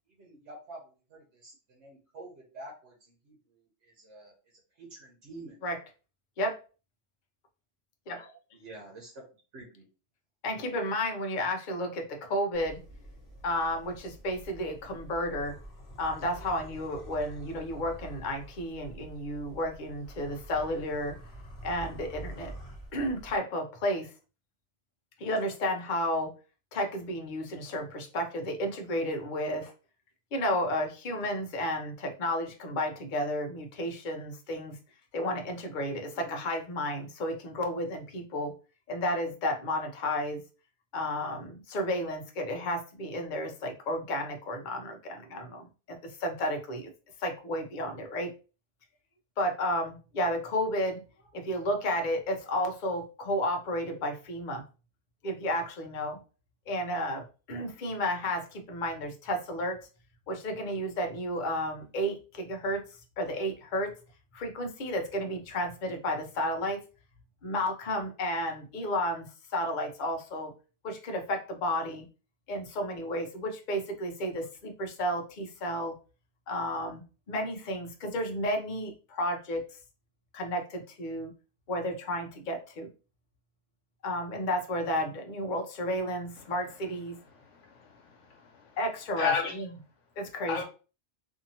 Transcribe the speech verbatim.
even y'all probably heard of this. The name COVID backwards in Hebrew is a is a patron demon. Right. Yep. Yep. Yeah, this stuff is creepy. And keep in mind when you actually look at the COVID, um, which is basically a converter. Um, that's how I knew when you know you work in I T and, and you work into the cellular and the internet type of place. You understand how tech is being used in a certain perspective. They integrate it with, you know, uh, humans and technology combined together, mutations, things. They want to integrate it. It's like a hive mind, so it can grow within people. And that is that monetized um, surveillance. It has to be in there. It's like organic or non-organic. I don't know. It's synthetically. It's, it's like way beyond it, right? But um, yeah, the COVID, if you look at it, it's also co-operated by FEMA, if you actually know. And uh, FEMA has, keep in mind, there's test alerts, which they're going to use that new um, eight gigahertz or the eight hertz frequency that's going to be transmitted by the satellites. Malcolm and Elon's satellites also, which could affect the body in so many ways, which basically say the sleeper cell, T cell, um, many things, because there's many projects connected to where they're trying to get to. Um, and that's where that New World Surveillance, smart cities, extra, yeah, it's crazy. I,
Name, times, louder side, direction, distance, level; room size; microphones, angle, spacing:
voice 1, 0.2-4.4 4.8-5.6 8.5-9.2 9.5-9.9, right 2 dB, 70° right, 1.1 m, -48 dB
voice 2, 10.4-12.8 13.4-15.6 16.0-21.2 21.6-22.5 22.9-24.1 25.2-26.3 26.7-29.7 30.3-34.8 35.1-38.5 38.9-40.4 40.9-46.9 47.2-48.3 49.4-51.0 51.3-54.6 55.2-56.2 56.7-59.8 60.3-62.8 63.2-63.9 64.3-66.8 67.4-70.5 70.8-72.1 72.5-75.9 76.5-77.0 77.3-79.6 80.3-81.3 81.7-82.9 84.0-87.2 88.8-89.7 90.2-90.6, equal, 50° left, 0.7 m, -32 dB
sound 1, 12.5-23.4, right 1 dB, 30° left, 1.1 m, -47 dB
voice 3, 87.3-88.8 89.2-89.5 90.5-90.6, left 6 dB, 85° left, 1.1 m, -33 dB
2.7 x 2.7 x 2.7 m
omnidirectional pair, 1.2 m